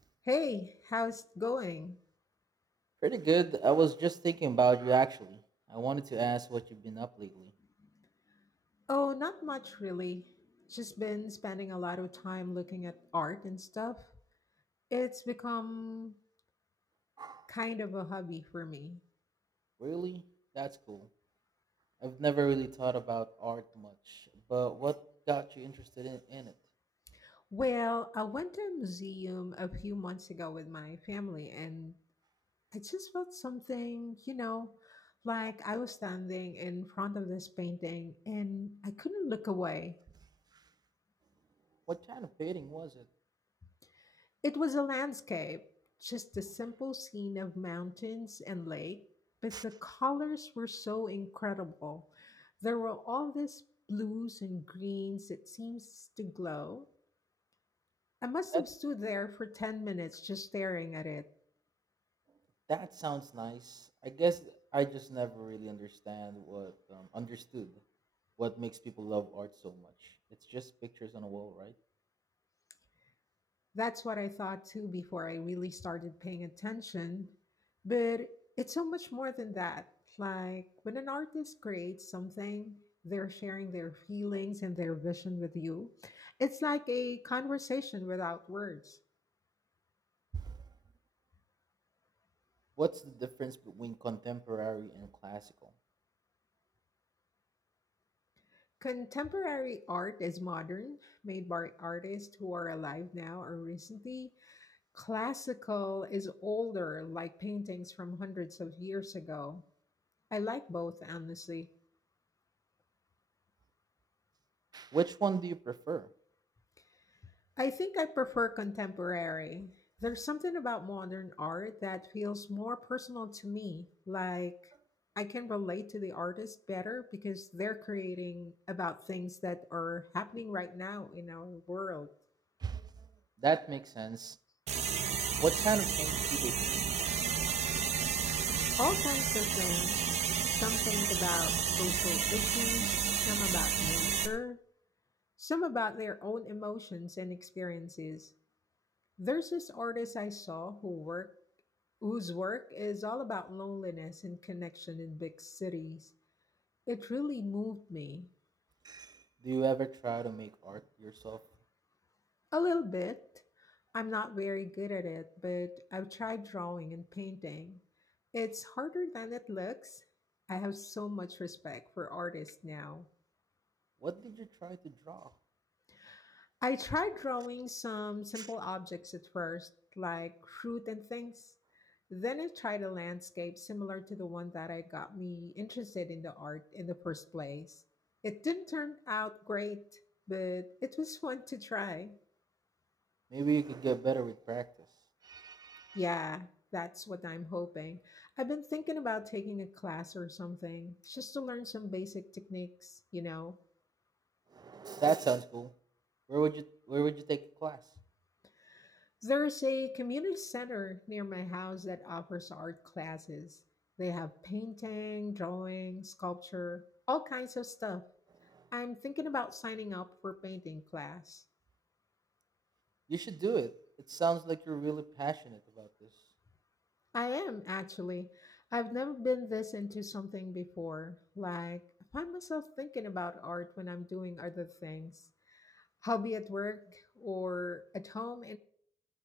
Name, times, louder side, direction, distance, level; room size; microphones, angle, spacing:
voice 1, 0.2-2.0 8.9-10.3 10.7-14.1 14.9-16.1 17.5-19.0 27.1-31.9 32.7-39.9 43.9-44.1 44.4-45.6 46.0-49.0 49.4-53.6 53.9-56.9 58.2-61.2 73.7-77.3 77.8-78.3 78.6-82.8 83.0-89.0 98.8-109.6 110.3-111.7 117.6-119.7 120.0-124.7 125.2-132.1 138.5-140.1 140.5-144.6 145.4-148.3 149.2-151.3 152.0-156.1 156.9-158.3 162.5-163.2 163.7-167.8 168.3-170.0 170.5-173.1 175.9-179.7 180.0-181.5 182.1-187.8 188.2-189.8 190.3-192.2 195.9-196.5 196.7-203.6 208.6-213.6 214.0-216.8 217.1-218.0 218.7-221.4 227.1-231.8 232.1-235.2 235.5-238.6, left 3 dB, 30° left, 0.8 m, -38 dB
voice 2, 3.0-5.4 5.7-7.5 17.2-17.5 19.8-20.2 20.6-21.1 22.0-25.0 25.3-26.5 41.9-43.0 49.5-49.6 58.5-58.6 62.7-67.7 68.4-70.1 70.5-71.7 90.3-90.4 92.8-95.5 114.7-116.1 132.6-132.8 133.4-134.4 135.4-137.1 158.8-159.2 159.4-161.4 174.0-175.3 178.4-178.5 193.3-194.7 195.2-196.0 204.5-205.7 206.3-207.8 223.1-223.7 224.1-225.9, right 5 dB, 35° right, 0.5 m, -34 dB
sound 1, 134.7-144.3, right 8 dB, 80° right, 1.3 m, -31 dB
18.5 x 6.6 x 5.2 m
cardioid pair, 95°, 11 cm